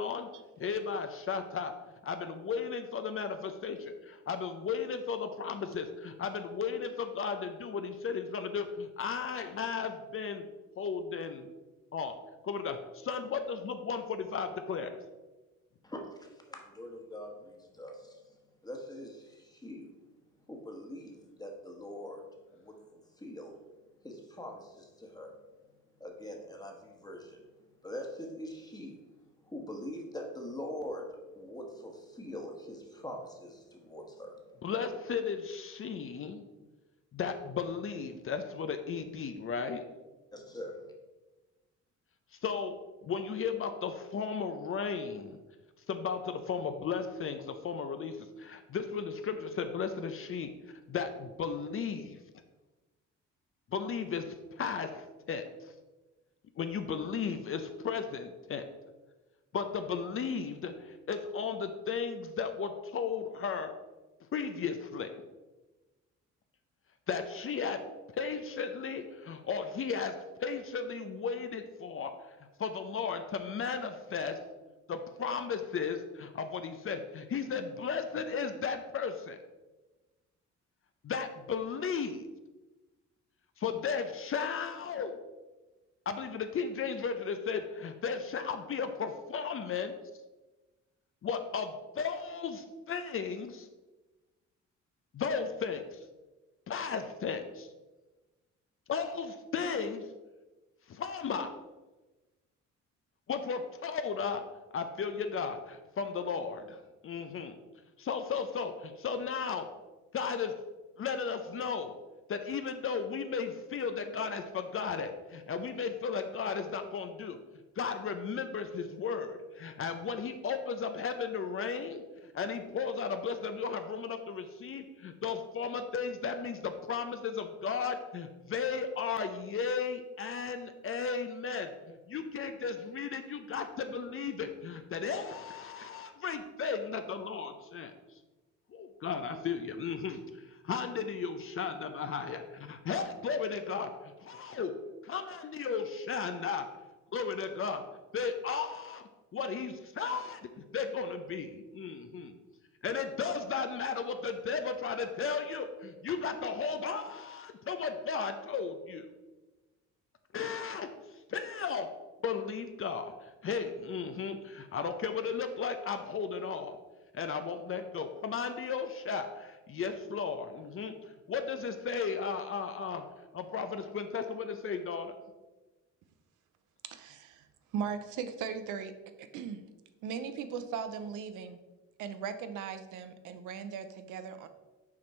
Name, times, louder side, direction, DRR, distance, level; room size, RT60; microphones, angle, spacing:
voice 1, 0.6-1.7 2.0-10.4 10.8-11.5 11.9-12.2 12.4-15.0 34.6-36.4 37.1-39.8 42.4-42.8 43.0-45.4 45.9-50.5 50.9-52.2 53.7-55.4 56.6-58.6 59.5-63.7 64.3-65.1 67.1-67.8 68.2-72.1 72.6-74.4 74.9-79.4 81.0-82.3 83.6-85.2 86.1-90.0 91.2-93.7 95.1-96.0 96.7-97.7 98.9-100.0 100.9-101.5 103.3-104.4 104.7-106.8 107.0-107.5 108.0-109.7 110.1-110.5 111.0-111.9 112.3-117.4 117.8-122.0 122.3-137.9 138.7-144.7 145.0-146.7 147.1-147.8 148.1-152.3 152.8-159.1 160.3-160.9 161.3-161.9 162.2-166.8 167.1-170.9 171.3-173.0 173.3-175.2, left 6 dB, 45° left, 8 dB, 0.6 m, -35 dB
voice 2, 15.8-18.2 18.6-19.9 20.5-22.2 22.5-23.5 24.0-25.3 26.0-27.4 27.8-29.0 29.4-31.1 31.3-34.3 40.3-40.9, left 1 dB, 15° left, 2 dB, 1.3 m, -43 dB
voice 3, 176.8-177.5 177.7-179.6 180.0-181.6 182.0-184.5, right 7 dB, 90° right, 10 dB, 0.6 m, -38 dB
6.1 x 4.3 x 4.3 m, 1.2 s
cardioid pair, 90°, 30 cm